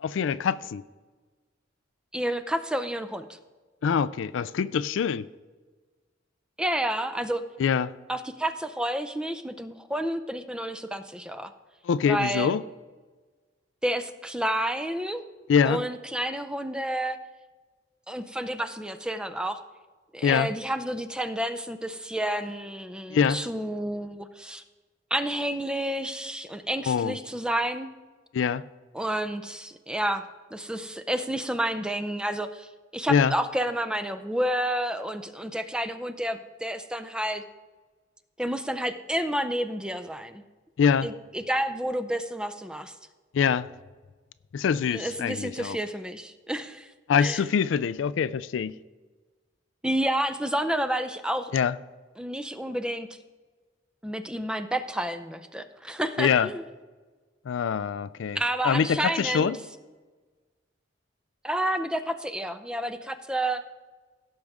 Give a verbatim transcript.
Auf ihre Katzen? Ihre Katze und ihren Hund. Ah, okay. Das klingt doch schön. Ja, ja, also Ja. auf die Katze freue ich mich. Mit dem Hund bin ich mir noch nicht so ganz sicher, Okay, weil wieso? der ist klein Ja. und kleine Hunde und von dem, was sie mir erzählt hat auch, äh, Ja. die haben so die Tendenz 'n bisschen Ja. zu anhänglich und ängstlich Oh. zu sein. Ja. Und ja, das ist ist nicht so mein Ding. Also, ich habe Ja. auch gerne mal meine Ruhe und und der kleine Hund, der der ist dann halt der muss dann halt immer neben dir sein. E Ja. egal, wo du bist und was du machst. Ja. Ist ja süß Ist 'n bisschen eigentlich zu auch. viel für mich. Ah, ist zu viel für dich. Okay, verstehe ich. Ja, insbesondere, weil ich auch Ja. nicht unbedingt mit ihm mein Bett teilen möchte. Ja. Ah, okay. Aber Aber mit der Katze anscheinend schon? ah, mit der Katze eher. Ja, weil die Katze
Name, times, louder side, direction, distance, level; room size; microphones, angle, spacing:
voice 1, 0.0-0.8 3.8-5.3 7.6-7.9 11.8-12.6 15.5-15.8 20.2-20.5 23.1-23.4 26.9-27.2 28.3-28.6 33.1-33.3 40.8-41.1 43.3-43.7 44.5-45.8 47.1-48.7 51.5-51.7 56.2-56.5 57.5-58.4 58.6-59.6, left 7 dB, 80° left, 0.4 m, -24 dB
voice 2, 2.1-3.4 6.6-7.4 8.1-11.5 12.1-12.6 13.8-15.2 15.7-17.2 18.1-19.6 20.1-24.6 25.1-27.9 28.9-30.2 30.5-37.4 38.4-40.4 41.0-42.9 44.9-46.9 47.2-47.4 49.8-51.5 52.2-53.1 54.0-56.6 58.3-59.5 61.4-63.6, right 1 dB, 5° right, 0.4 m, -30 dB
16.5 x 6.5 x 3.6 m
head